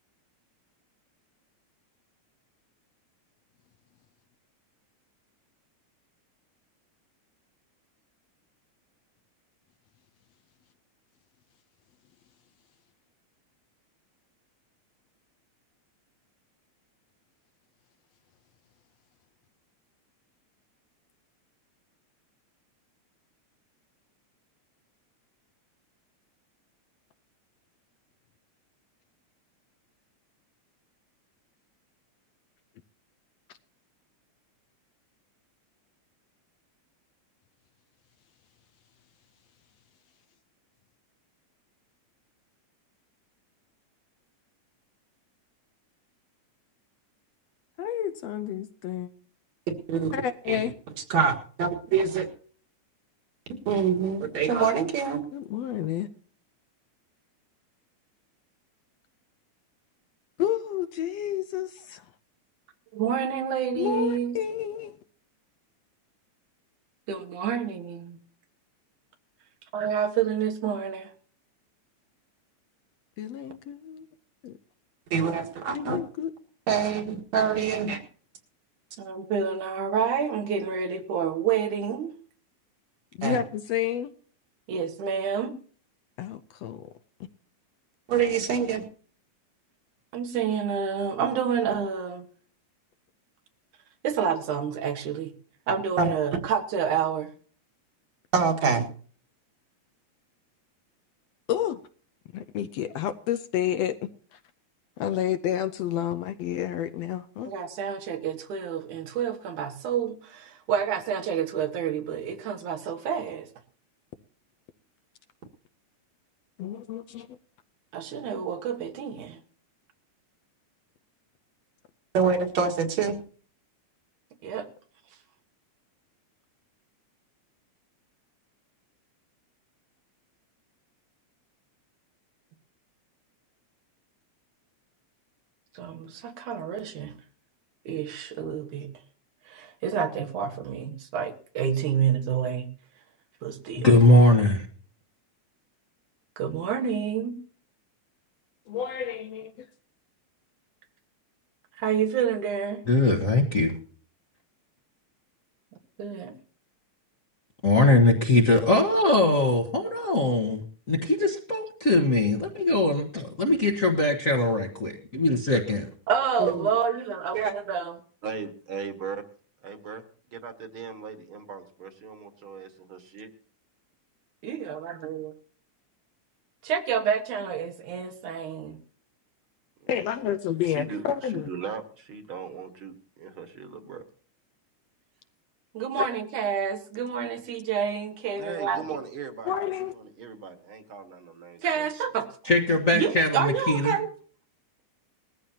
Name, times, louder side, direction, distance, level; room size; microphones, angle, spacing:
voice 1, 47.8-49.1 50.1-50.7 55.3-56.1 60.4-62.1 63.7-65.0 73.2-74.1 74.4-74.5 75.7-76.3 83.2-84.1 86.2-86.8 101.5-101.8 102.3-104.4 105.0-107.5 116.6-117.4 148.7-149.7 179.9-181.5 186.0-186.1 189.4-189.9, left 10 dB, 70° left, 1.7 m, -30 dB
voice 2, 49.7-50.1 50.5-50.6 51.1-52.3 53.7-55.2 75.1-76.0 76.7-78.0 83.2-83.4 88.1-88.8 96.0-96.1 98.3-98.8 122.1-123.2 166.4-166.6 167.3-167.5, right 6 dB, 65° right, 3.0 m, -25 dB
voice 3, 62.9-64.4 67.1-68.2 69.7-71.1 79.0-82.1 84.7-85.6 90.1-92.3 94.0-95.3 95.7-97.3 107.5-113.5 117.9-119.4 124.4-124.7 135.7-137.1 137.9-138.9 139.5-142.7 143.4-143.9 146.4-147.4 151.8-152.8 156.0-156.3 166.1-168.0 174.4-175.3 176.6-178.8 185.7-189.0 191.6-192.3 192.9-194.1, right 7 dB, 85° right, 2.9 m, -28 dB
voice 4, 143.8-144.6 152.9-153.7 157.6-165.9 192.4-193.9, left 2 dB, 40° left, 1.2 m, -21 dB
voice 5, 168.2-169.2 169.6-170.0 170.3-173.3 179.8-179.9 180.2-180.3 180.6-184.0 188.4-189.5 189.9-191.9, right 6 dB, 50° right, 2.1 m, -39 dB
20.0 x 14.0 x 2.8 m
omnidirectional pair, 3.4 m